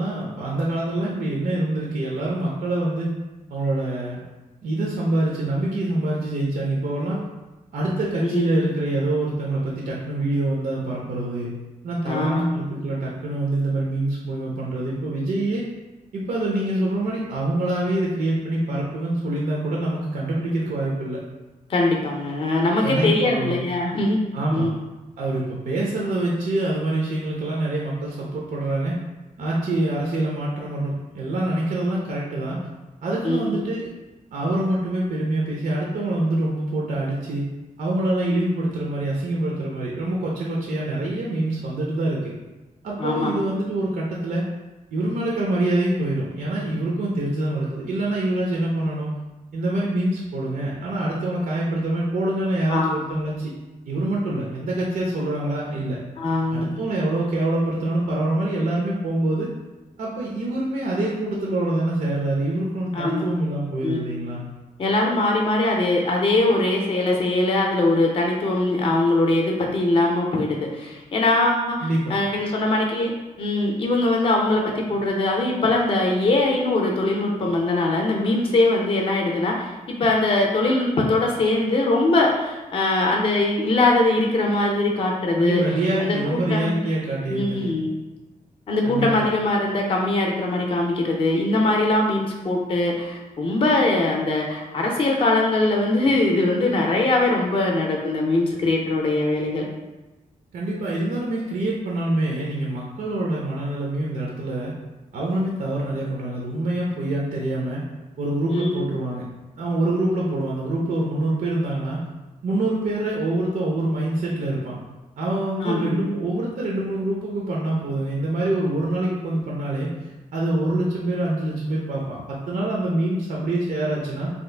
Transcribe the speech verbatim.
அந்த காலத்துலலாம் இப்படி என்ன இருந்திருக்கு? எல்லாரும் மக்களை வந்து அவங்களோட இதை சம்பாரிச்சு நம்பிக்கையை சம்பாரிச்சு ஜெயிச்சாங்க. இப்போலாம் அடுத்த கட்சியில் இருக்கிற ஏதோ ஒருத்தவங்களை பற்றி டக்குன்னு வீடியோ வந்து அதை பரப்புறது, டக்குன்னு வந்து இந்த மாதிரி மீன்ஸ் மூலியமாக பண்ணுறது. இப்போ விஜயே இப்போ அதை நீங்கள் சொல்கிற மாதிரி அவங்களாவே இதை கிரியேட் பண்ணி பரப்புங்கன்னு சொல்லியிருந்தா கூட நமக்கு கண்டுபிடிக்கிறதுக்கு வாய்ப்பு இல்லை. கண்டிப்பாங்க, நமக்கே தெரியாது இல்லையா? ஆமாம், அவர் இப்போ பேசுறத வச்சு அது மாதிரி விஷயங்களுக்கெல்லாம் நிறைய மக்கள் சப்போர்ட் பண்ணுறாங்க. ஆட்சி அரசியலை மாற்றம் பண்ணணும் எல்லாம் நினைக்கிறதுலாம் கரெக்டு தான். அதுக்குன்னு வந்துட்டு அவரை மட்டுமே பெருமையாக பேசி அடுத்தவங்களை வந்து ரொம்ப போட்டு அடித்து அவங்களெல்லாம் இழிவுபடுத்துகிற மாதிரி அசிங்கப்படுத்துகிற மாதிரி ரொம்ப கொச்சை கொச்சையாக நிறைய மீம்ஸ் வந்துட்டு தான் இருக்குது. அப்போ இது வந்துட்டு ஒரு கட்டத்தில் இவர் மேலே இருக்கிற மரியாதையும் போயிடும். ஏன்னா இவருக்கும் தெரிஞ்சுதான் நடக்குது. இல்லைன்னா இவராச்சும் என்ன பண்ணணும், இந்த மாதிரி மீம்ஸ் போடுங்க, ஆனால் அடுத்தவங்க காயப்படுத்துற மாதிரி போடுங்கன்னு யாராச்சும் ஒருத்தவங்களாச்சு, இவர் மட்டும் இல்லை எந்த கட்சியாக சொல்கிறாங்களா இல்லை, அடுத்தவங்களை எவ்வளோ கேவலப்படுத்தணும்னு பரவாயில்ல மாதிரி எல்லாருமே போகும்போது அப்போ இவருமே அதே கூட்டத்துக்களோட தானே சேர்றாரு. இவருக்கும் தனித்துவம் இல்லாமல் போயிடுது இல்லைங்களா? எல்லாரும் மாறி மாறி அதே அதே ஒரே செயலை செய்யலை, அதில் ஒரு தனித்துவம் அவங்களுடைய இது பற்றி இல்லாமல் போயிடுது. ஏன்னா நீங்கள் சொன்ன மாதிரிக்கு இவங்க வந்து அவங்கள பற்றி போடுறது, அதுவும் இப்போல்லாம் இந்த ஏஐன்னு ஒரு தொழில்நுட்பம் வந்தனால இந்த மீம்ஸே வந்து என்ன ஆயிடுதுன்னா இப்போ அந்த தொழில்நுட்பத்தோட சேர்ந்து ரொம்ப அந்த இல்லாதது இருக்கிற மாதிரி காட்டுறது, அந்த கூட்டம் அந்த கூட்டம் அதிகமாக இருந்தால் கம்மியாக இருக்கிற மாதிரி காமிக்கிறது, இந்த மாதிரிலாம் மீம்ஸ் போட்டு ரொம்ப அந்த அரசியல் காலங்களில் வந்து இது வந்து நிறையாவே ரொம்ப நடக்கும் இந்த மீம்ஸ் கிரியேட்டருடைய வேலைகள். கண்டிப்பாக எல்லாருமே கிரியேட் பண்ணாலுமே நீங்கள் மக்களோட மனநிலைமையும் இந்த இடத்துல அவங்களுமே தவறு நிறைய பண்ணுறாங்க. அது உண்மையாக பொய்யான்னு தெரியாமல் ஒரு குரூப்பில் போட்டுருவாங்க. அவன் ஒரு குரூப்பில் போடுவான், அந்த குரூப்பில் ஒரு முந்நூறு பேர் இருந்தாங்கன்னா முந்நூறு பேரை ஒவ்வொருத்தரும் ஒவ்வொரு மைண்ட் செட்டில் இருப்பான். அவன் வந்து ரெண்டு ஒவ்வொருத்தர் ரெண்டு மூணு குரூப்புக்கு பண்ணால் போதுங்க. இந்த மாதிரி ஒரு ஒரு நாளைக்கு வந்து பண்ணாலே அது ஒரு லட்சம் பேர் அஞ்சு லட்சம் பேர் பார்ப்பான். பத்து நாள் அந்த மீம்ஸ் அப்படியே ஷேர் ஆச்சுன்னா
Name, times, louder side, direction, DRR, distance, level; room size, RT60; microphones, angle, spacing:
voice 1, 0.0-3.1 3.5-4.2 4.6-7.2 7.7-11.5 11.8-15.6 16.1-21.2 22.8-23.6 24.3-24.7 25.2-28.9 29.4-32.6 33.0-33.9 34.3-37.4 37.8-42.3 42.8-44.5 44.9-49.1 49.5-53.5 53.9-56.0 56.5-59.5 60.0-64.4 71.8-72.2 85.4-87.7 88.8-89.3 100.5-104.8 105.1-107.9 108.2-109.3 109.6-112.0 112.4-114.7 115.2-124.3, right 1 dB, 90° right, -3 dB, 0.5 m, -25 dB
voice 2, 8.3-8.7 12.1-12.4 21.7-24.2 24.5-24.7 33.2-33.6 38.3-38.4 43.0-43.3 52.7-53.2 56.2-56.8 62.9-63.2 63.8-64.1 64.8-79.7 80.0-85.6 86.0-86.8 87.3-88.0 88.7-99.7 108.5-108.8 115.6-116.1, left 2 dB, 40° left, 0 dB, 0.4 m, -22 dB
2.8 x 2.4 x 3.2 m, 1.1 s
wide cardioid pair, 175°, 14 cm